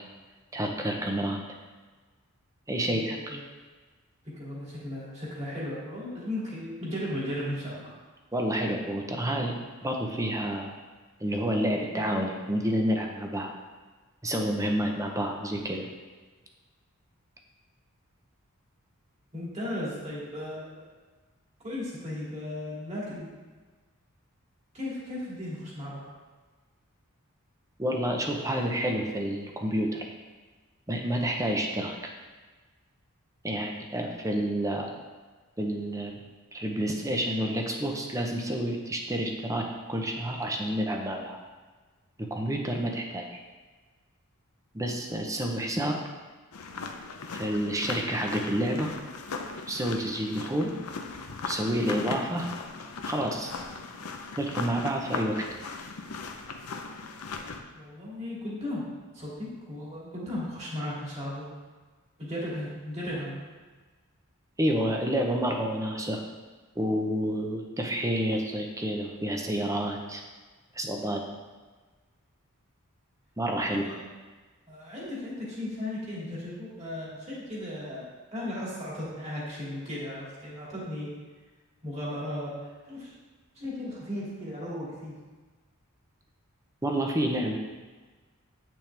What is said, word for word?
تذكر كاميرات، أي شيء حقيقي. فكرة والله شكلها شكلها حلوة، والله ممكن بجربها بجربها إن شاء الله. والله حلو، وترى هذه برضو فيها اللي هو اللعب التعاون، نجينا نلعب مع بعض، نسوي مهمات مع بعض زي كذا. ممتاز. طيب آه، كويسة. طيب آه، لكن كيف كيف بدي نخش مع بعض؟ والله شوف، هذا الحلو في الكمبيوتر، ما ما تحتاج اشتراك. يعني في ال في ال في البلاي ستيشن والإكس بوكس لازم تسوي تشتري اشتراك كل شهر عشان نلعب مع بعض. الكمبيوتر ما تحتاج، بس تسوي حساب في الشركة حقت اللعبة، تسوي تسجيل دخول، تسوي له إضافة، خلاص ندخل مع بعض في أي وقت. والله قدام صديق، والله قدام أخش معاك إن شاء الله. بجربها بجربها. أيوة، اللعبة مرة وناسة، وتفحيص زي كذا، فيها سيارات، إصابات، مرة حلو. آه، عندك عندك شيء ثاني كده نجربه؟ آه، شيء كده. أنا حاسة أعطتني أكشن وكده، عرفت يعني، أعطتني مغامرات، عرفت، شيء كده خفيف كده أروق فيه. والله في لعبة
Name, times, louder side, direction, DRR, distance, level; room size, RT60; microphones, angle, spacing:
voice 1, 0.5-1.4 2.7-3.4 8.3-9.5 9.8-10.7 11.2-13.5 14.2-15.8 27.8-30.0 30.9-32.1 33.4-34.9 35.6-36.1 36.5-41.4 42.2-43.3 44.7-46.0 47.3-48.9 49.7-50.7 51.4-52.5 53.1-53.5 54.4-55.4 64.6-66.2 66.8-70.2 70.7-71.2 73.4-74.0 86.8-87.6, right 1 dB, 15° right, 2 dB, 0.8 m, -29 dB
voice 2, 2.8-3.4 4.2-7.9 19.3-20.7 21.6-23.3 24.7-26.1 57.7-58.8 59.1-61.5 62.2-63.3 73.7-74.1 74.7-81.1 81.8-83.1 83.6-85.2, left 1 dB, 30° right, -6 dB, 2.6 m, -36 dB
sound 1, 46.5-57.6, left 4 dB, 80° left, 0.7 m, -38 dB
8.7 x 6.2 x 3.4 m, 1.3 s
head